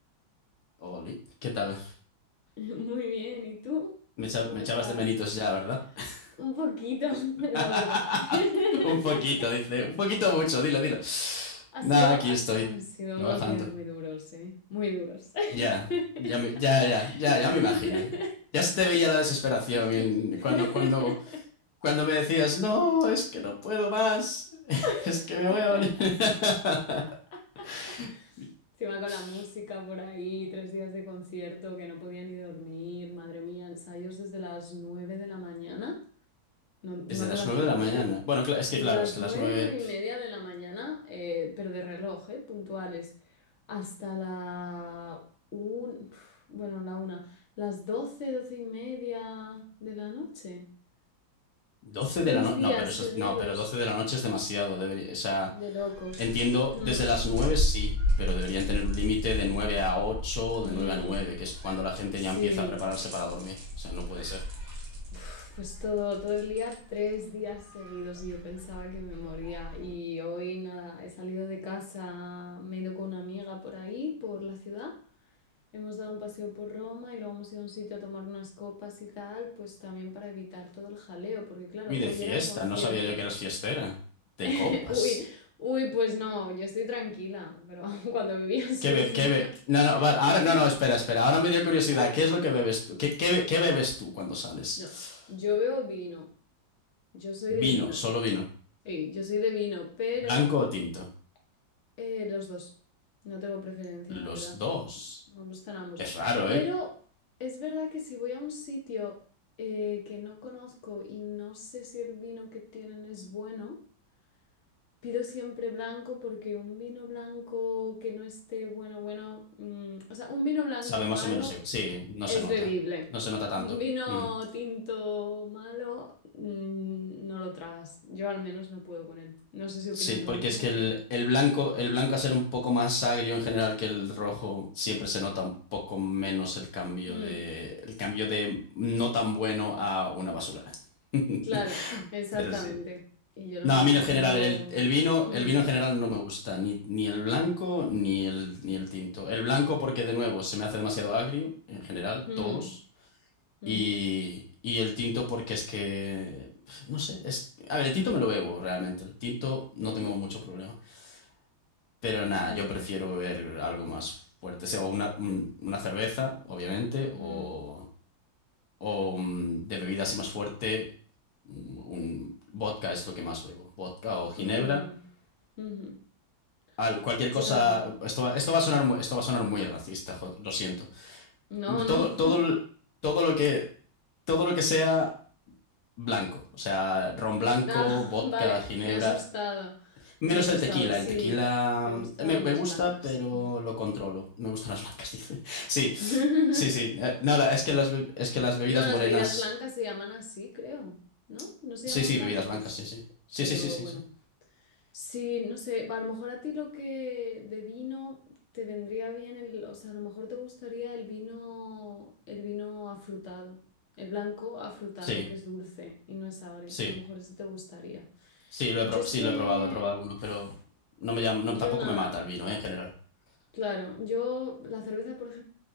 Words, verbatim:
Hola, ¿qué tal? Muy bien, ¿y tú? Me, echa- me ¿Qué echabas de tal? menitos ya, ¿verdad? Un poquito, pero Un poquito, dice. Un poquito mucho, dilo, dilo. ha Nada, sido, aquí han estoy, sido unos días trabajando. muy duros, ¿eh? Muy duros. Ya, ya, me- ya, ya, ya, ya me imaginé. Ya se te veía la desesperación en- cuando, cuando, cuando me decías, no, es que no puedo más, es que me voy a morir. Encima con la música por ahí, tres días de concierto que no podía ni dormir, madre mía, ensayos desde las nueve de la mañana. No, no Desde te lo las nueve de la haces. mañana. Bueno, cla- es que Desde claro, es que las las nueve, nueve nueve y media de la mañana, eh, pero de reloj, eh, puntuales, hasta la un, bueno, la una, las doce, doce y media de la noche. doce de la Tres noche. No, pero días eso es- no, pero seguidos doce de la noche es demasiado. Debería, o sea, de locos. entiendo desde Mm. las nueve sí, pero deberían tener un límite de nueve a ocho o de nueve a Mm, nueve que es cuando la gente ya empieza a sí, prepararse para dormir. O sea, no puede ser. pues todo, todo el día, tres días seguidos y yo pensaba que me moría. Y hoy nada, he salido de casa, me he ido con una amiga por ahí, por la ciudad. Hemos dado un paseo por Roma y luego hemos ido a un sitio a tomar unas copas y tal, pues también para evitar todo el jaleo, porque Y claro, de hoy era el fiesta, no sabía yo que concierto. eras fiestera. De Uy, copas. uy, pues no, yo estoy tranquila, pero cuando vivía ¿Qué be, qué be- sola. No, no, vale, ahora, no, no, espera, espera. Ahora me dio curiosidad. ¿Qué es lo que bebes tú? ¿Qué, qué, qué bebes tú cuando No, sales? yo bebo vino, yo soy de Vino, vino, solo vino. sí, yo soy de vino, ¿Blanco pero o tinto? eh, los dos, no tengo preferencia, la Los verdad, dos. me gustan ambos. Es raro, ¿eh? Pero es verdad que si voy a un sitio eh, que no conozco y no sé si el vino que tienen es bueno, pido siempre blanco porque un vino blanco que no esté bueno, bueno, mm, o sea, un vino Sabe blanco más o menos, malo sí, no se es nota. No bebible. se nota Un tanto. Mm. vino tinto malo, mm, no lo tragas. Yo al menos no puedo con él. No sé si opinas Sí, lo porque es que mismo. el, el blanco, el blanco a ser un poco más agrio en general que el rojo, siempre se nota un poco menos el cambio Mm, de, el cambio de no tan bueno a una basura. claro, Pero sí. exactamente. Y yo lo No, a mí en general, el, necesito. el vino, el vino en Mm, general no me gusta, ni, ni el blanco ni el, ni el tinto. El blanco porque de nuevo se me hace demasiado agrio, en general, mm, todos. mm, Y, y el tinto porque es que, no sé, es, a ver, el tinto me lo bebo realmente, el tinto no tengo mm, mucho problema. Pero nada, yo claro. prefiero beber algo más fuerte, sea una, un- una cerveza, obviamente, Mm, o, o mm, de bebida así más fuerte, un, un vodka es lo que más bebo, vodka o ginebra. mm, mhm. Al- cualquier Claro. cosa, esto va, esto va a sonar, mu- esto va a sonar muy racista, jo- lo siento. No, Todo, todo, no. el- todo lo que, todo lo que sea blanco, o sea, ron blanco, Ah, vodka, vale, me ha ginebra, asustado. Me ha menos el asustado, tequila. El sí. tequila ¿Te me, gustan me las gusta, blancas? pero lo controlo. Me gustan las blancas, dice. Sí, sí, sí. Eh, nada, es que las, be- es que las No, bebidas las bebidas morenas. blancas se llaman así, creo. ¿No? ¿No se Sí, llaman sí, bebidas blancas, sí, blancas? sí. Sí, sí, sí, Pero sí, bueno. sí. Sí, no sé, a lo mejor a ti lo que de vino te vendría bien el, o sea, a lo mejor te gustaría el vino, el vino afrutado, el blanco afrutado, que es Sí, dulce y no es agrio. A lo mejor sí. ese te gustaría. Sí, lo he, Yo pro- es sí, lo he probado, he que probado uno, pero no me llama, no, yo tampoco me mata el nada, vino, eh, en general. claro, yo la cerveza, por ejemplo.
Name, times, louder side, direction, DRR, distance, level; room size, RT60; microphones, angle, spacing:
voice 1, 0.8-1.1 1.4-1.9 4.2-6.3 7.5-8.4 8.7-12.6 13.2-13.7 15.5-15.8 16.2-18.0 18.5-21.1 21.8-27.0 27.6-28.1 28.4-28.5 29.1-29.2 37.1-39.7 51.9-55.5 56.2-57.9 58.2-64.4 81.9-83.9 84.4-85.2 88.8-95.2 97.5-98.5 100.3-101.1 104.1-105.2 106.0-106.6 120.8-122.5 123.1-123.6 124.1-124.3 129.9-140.6 141.1-141.4 141.7-142.0 142.4-142.7 143.6-152.7 153.7-157.4 157.7-161.2 162.0-164.1 164.4-167.8 168.8-170.8 171.5-174.8 176.8-181.3 181.7-182.5 183.0-183.6 184.3-185.1 186.0-189.2 190.2-196.2 196.5-199.4 201.9-203.0 203.3-203.9 215.0-215.3 216.7-216.9 218.5-220.5 221.0-222.9, left 4 dB, 65° left, 0 dB, 1.1 m, -29 dB
voice 2, 2.6-4.0 4.5-5.0 6.4-9.5 11.7-16.4 16.9-18.4 19.7-20.1 20.4-21.4 24.8-25.2 25.5-26.1 27.6-28.3 28.8-36.0 36.8-38.1 38.7-43.1 43.7-45.2 45.5-50.7 52.2-53.7 55.5-56.2 56.7-57.1 60.6-61.3 62.3-62.9 64.1-64.4 65.1-75.0 75.7-83.2 84.4-89.5 90.4-91.0 91.9-92.4 94.8-94.9 95.3-96.3 97.1-98.0 98.8-100.5 102.0-102.7 103.2-104.6 105.3-106.2 106.5-106.9 107.4-109.2 109.6-113.8 115.0-121.5 122.3-123.1 123.6-131.0 137.1-137.5 141.5-141.8 142.1-143.0 143.4-144.8 145.3-145.6 152.3-152.7 153.6-153.9 159.8-160.2 162.5-162.9 167.2-167.6 174.4-175.0 175.6-176.0 177.3-177.9 181.5-182.4 187.7-189.8 190.3-191.4 191.8-193.0 193.3-193.5 196.0-196.9 198.7-201.0 201.3-202.6 203.4-204.1 204.9-208.2 208.5-213.6 214.0-219.8 221.5-222.1 223.5-225.4, left 5 dB, 80° left, -1 dB, 0.6 m, -34 dB
sound 1, 55.8-69.9, equal, 60° right, 1.0 m, -34 dB
3.4 x 2.7 x 2.4 m, 0.42 s
omnidirectional pair, 2.1 m